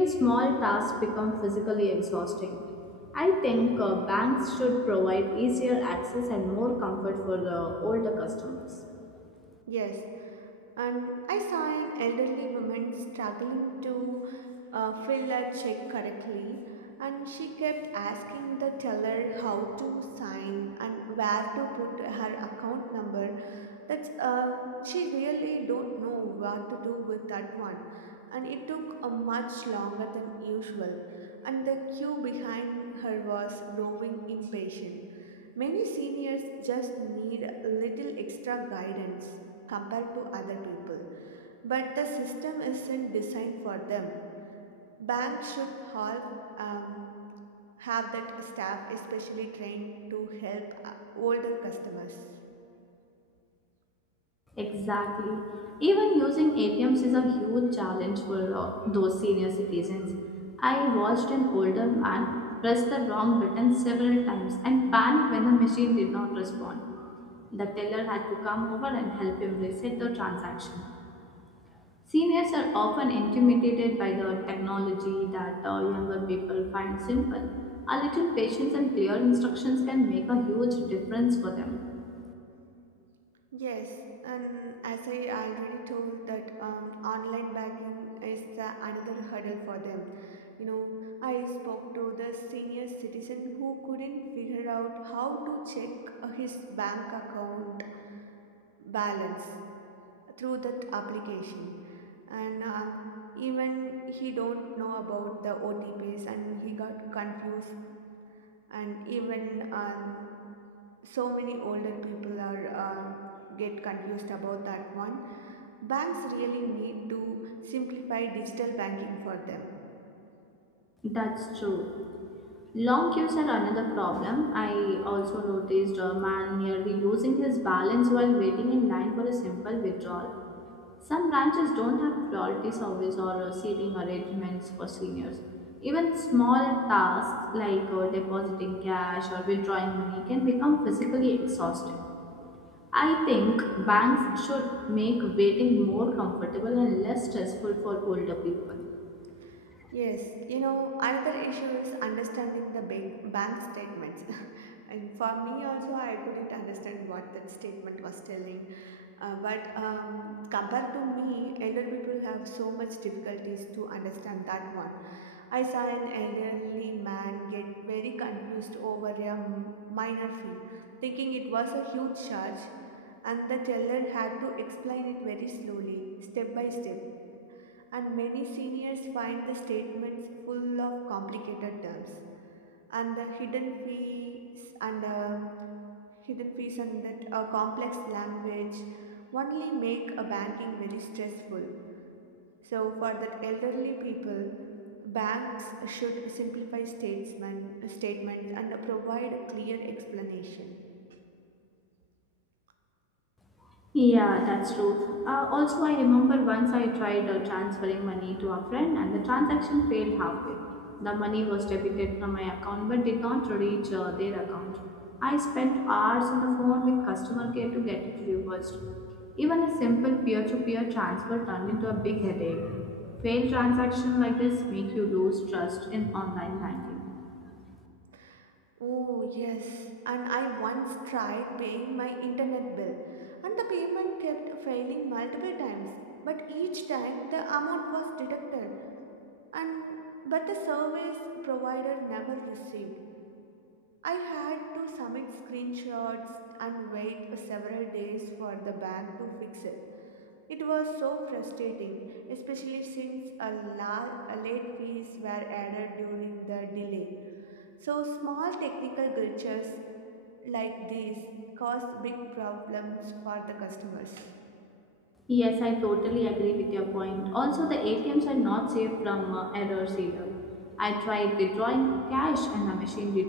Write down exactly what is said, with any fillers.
Small tasks become physically exhausting. I think uh, banks should provide easier access and more comfort for the older customers. Yes, and I saw an elderly woman struggling to uh, fill a check correctly, and she kept asking the teller how to sign and where to put her account number. That's uh, she really don't know what to do with that one, and it took a much longer than usual, and the queue behind her was growing impatient. Many seniors just need a little extra guidance compared to other people, but the system isn't designed for them. Banks should have, um, have that staff especially trained to help uh, older customers. Exactly. Even using A T Ms is a huge challenge for uh, those senior citizens. I watched an older man press the wrong button several times and panic when the machine did not respond. The teller had to come over and help him reset the transaction. Seniors are often intimidated by the technology that uh, younger people find simple. A little patience and clear instructions can make a huge difference for them. Yes, and as I already told that um, online banking is the another hurdle for them. You know, I spoke to the senior citizen who couldn't figure out how to check uh, his bank account balance through that application, and um, even he don't know about the O T Ps, and he got confused, and even um, so many older people are uh, get confused about that one. Banks really need to simplify digital banking for them. That's true. Long queues are another problem. I also noticed a man nearly losing his balance while waiting in line for a simple withdrawal. Some branches don't have priority service or uh, seating arrangements for seniors. Even small tasks like uh, depositing cash or withdrawing money can become physically exhausting. I think banks should make waiting more comfortable and less stressful for older people. Yes, you know, another issue is understanding the bank, bank statements. And for me also, I couldn't understand what that statement was telling. Uh, but um, compared to me, elder people have so much difficulties to understand that one. I saw an elderly man get very confused over a m- minor fee, thinking it was a huge charge, and the teller had to explain it very slowly, step by step, and many seniors find the statements full of complicated terms and the hidden fees and uh, hidden fees and that uh, complex language only make a banking very stressful. So for that elderly people, banks should simplify statements statements and provide a clear explanation. Yeah, that's true. Uh, also, I remember once I tried uh, transferring money to a friend and the transaction failed halfway. The money was debited from my account but did not reach uh, their account. I spent hours on the phone with customer care to get it reversed. Even a simple peer to peer transfer turned into a big headache. Failed transactions like this make you lose trust in online banking. Oh, yes. And I once tried paying my internet bill, and the payment kept failing multiple times. But each time the amount was deducted, and but the service provider never received. I had to submit screenshots and wait several days for the bank to fix it. It was so frustrating, especially since a, la- a late fees were added during the delay. So small technical glitches like these cause big problems for the customers. Yes, I totally agree with your point. Also, the A T Ms are not safe from uh, errors either. I tried withdrawing cash and the machine did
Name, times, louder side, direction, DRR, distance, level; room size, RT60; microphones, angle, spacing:
voice 1, 0.0-2.6 3.1-8.6 54.6-55.4 55.8-60.1 60.6-62.3 62.6-67.1 67.5-70.8 72.1-77.5 77.9-81.8 121.0-121.9 122.7-130.3 131.1-135.4 135.8-142.0 142.9-148.8 203.9-210.6 211.0-214.8 215.2-218.8 219.4-222.9 223.2-227.1 265.3-270.3 270.8-273.2, left 1 dB, 5° left, 4 dB, 0.6 m, -27 dB
voice 2, 9.7-10.5 10.8-39.3 39.7-44.2 45.0-46.2 46.6-47.1 47.8-52.2 83.5-84.0 84.2-95.9 96.2-98.0 98.8-99.5 100.4-103.1 103.4-107.7 108.7-110.3 111.0-113.2 113.5-119.7 149.4-149.6 149.9-172.7 173.2-176.1 176.3-177.0 177.9-182.1 182.9-185.5 186.2-191.7 192.6-194.5 195.0-200.7 228.1-228.5 228.8-235.9 236.2-238.7 239.5-240.0 240.2-241.2 241.4-242.9 244.0-246.2 246.6-249.8 250.5-257.1 257.6-259.7 260.4-261.2 261.6-264.3, right 5 dB, 60° right, 8 dB, 0.4 m, -33 dB
6.4 x 5.7 x 4.2 m, 2.8 s
figure-of-eight pair, 90°, 0 cm